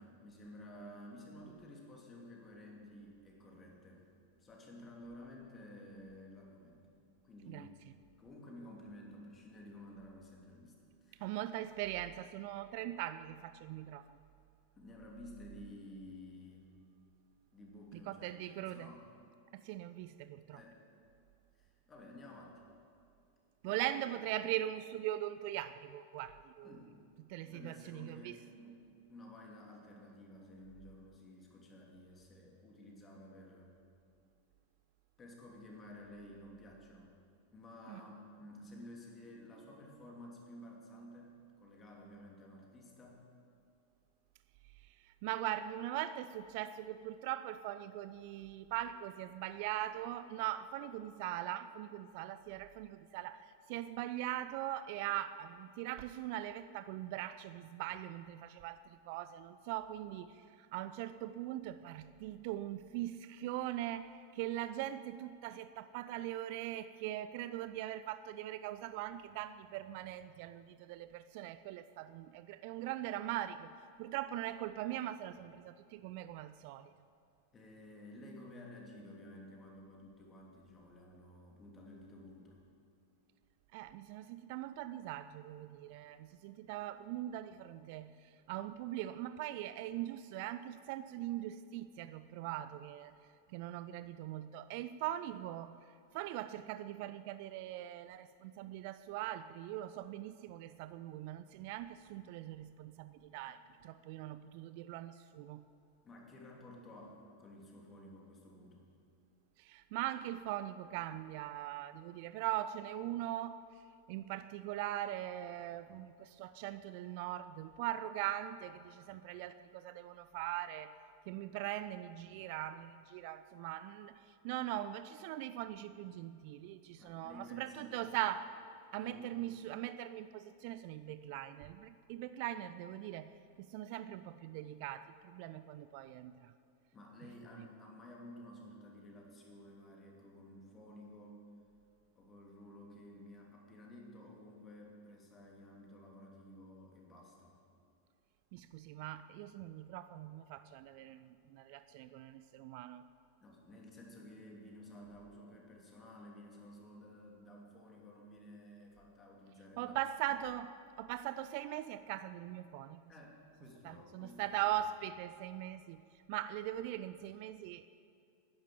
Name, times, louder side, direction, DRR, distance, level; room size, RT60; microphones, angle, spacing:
voice 1, 0.0-4.0 4.4-6.9 7.2-7.8 8.2-11.3 14.7-16.7 17.5-19.1 20.5-20.8 21.6-22.6 23.7-23.9 26.6-27.0 27.4-33.7 35.2-37.1 37.5-43.3 77.5-82.6 106.0-108.9 127.0-128.1 129.0-129.5 136.9-141.4 142.1-147.6 153.4-159.9 160.3-160.4 163.1-164.6, left 1 dB, 20° left, -1 dB, 2.8 m, -53 dB
voice 2, 11.2-14.1 17.9-18.9 19.5-20.6 23.6-26.8 27.3-28.4 37.9-38.0 44.8-73.7 74.0-76.9 83.7-93.1 93.5-95.8 96.1-105.6 109.6-113.6 114.1-120.9 121.3-128.5 128.9-136.5 137.6-137.7 148.5-153.0 159.8-160.7 161.0-163.0 163.8-166.0 166.3-167.9, right 13 dB, 45° right, 13 dB, 0.3 m, -41 dB
11.5 x 10.5 x 7.1 m, 2.4 s
figure-of-eight pair, 90°, 0 cm